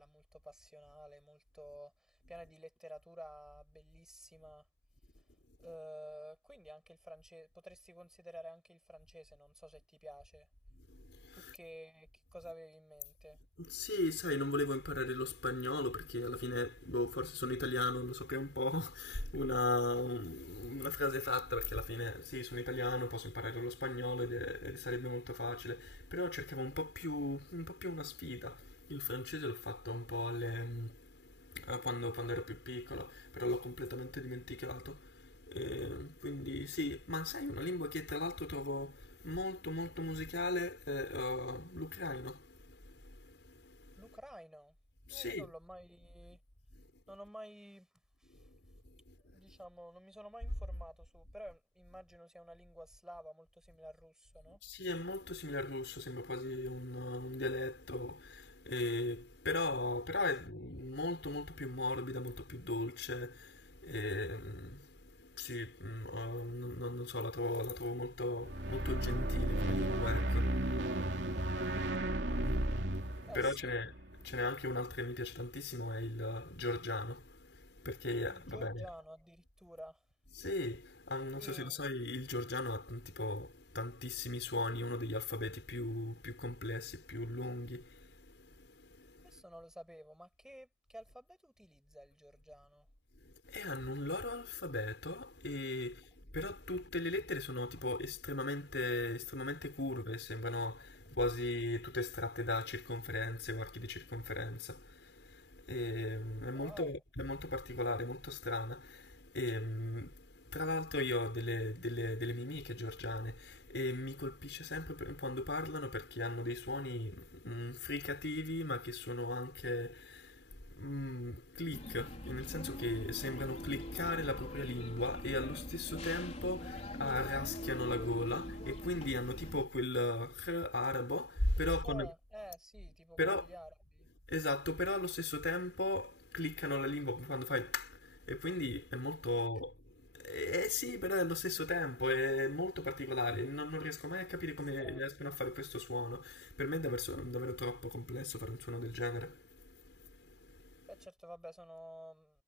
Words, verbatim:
molto passionale, molto piena di letteratura bellissima. Uh, quindi anche il francese, potresti considerare anche il francese, non so se ti piace. Tu che, che cosa avevi in mente? Sì, sai, non volevo imparare lo spagnolo perché alla fine, boh, forse sono italiano, lo so che è un po' una, una frase fatta, perché alla fine, sì, sono italiano, posso imparare lo spagnolo ed, è, ed sarebbe molto facile, però cercavo un po' più, un po' più una sfida. Il francese l'ho fatto un po' alle, quando, quando ero più piccolo, però l'ho completamente dimenticato. Eh, quindi sì, ma sai, una lingua che tra l'altro trovo molto molto musicale è uh, l'ucraino. L'ucraino? Sì. Io non l'ho mai, non ho mai, diciamo, non mi sono mai informato su, però immagino sia una lingua slava molto simile al russo, no? Sì, è molto simile al russo, sembra quasi un, un dialetto, eh, però, però è molto molto più morbida, molto più dolce. eh, Sì, mm, oh, non, non so, la trovo, la trovo molto, molto gentile come lingua, ecco. Eh Però ce sì, n'è, ce n'è anche un'altra che mi piace tantissimo, è il georgiano, perché, il va bene, georgiano addirittura. sì, ah, non so se lo Io sai, il georgiano ha tipo tantissimi suoni, uno degli alfabeti più, più complessi, più lunghi. questo non lo sapevo, ma che, che alfabeto utilizza il georgiano? E hanno un loro alfabeto, e però tutte le lettere sono tipo estremamente, estremamente curve, sembrano quasi tutte estratte da circonferenze o archi di circonferenza. E, è molto, Wow, è molto particolare, molto strana. E, mh, tra l'altro io ho delle, delle, delle mie amiche georgiane e mi colpisce sempre per- quando parlano perché hanno dei suoni mh, fricativi ma che sono anche mm, click, nel senso che sembrano cliccare la propria lingua e allo stesso tempo ah, raschiano la gola e quindi hanno tipo quel r arabo, però con... eh, eh sì, tipo come però, gli arabi. esatto, però allo stesso tempo cliccano la lingua quando fai... E quindi è molto... Eh sì, però allo stesso tempo è molto particolare, non, non riesco mai a capire Sì. come riescono a fare questo suono. Per me è davvero, davvero troppo complesso fare un suono del genere. Beh, certo, vabbè, sono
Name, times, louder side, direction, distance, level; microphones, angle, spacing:
voice 1, 0.0-4.7 5.6-10.5 11.5-13.4 44.0-44.7 45.1-46.4 47.1-47.9 48.2-48.5 49.3-54.6 60.3-60.4 73.3-73.7 78.3-80.0 81.4-81.8 89.2-92.9 106.5-107.0 131.8-134.1 144.8-145.1 150.9-152.4, equal, 5° right, 6.2 m, -52 dB
voice 2, 10.7-11.5 13.6-44.0 45.1-45.5 46.8-46.9 48.3-49.6 54.6-71.9 72.3-73.9 74.2-78.9 80.3-89.4 93.2-132.1 133.2-133.5 134.3-150.9, left 2 dB, 80° left, 5.5 m, -38 dB
sound 1, 68.4-74.7, right 1 dB, 85° right, 3.0 m, -34 dB
sound 2, 121.7-129.7, left 1 dB, 40° left, 4.1 m, -44 dB
head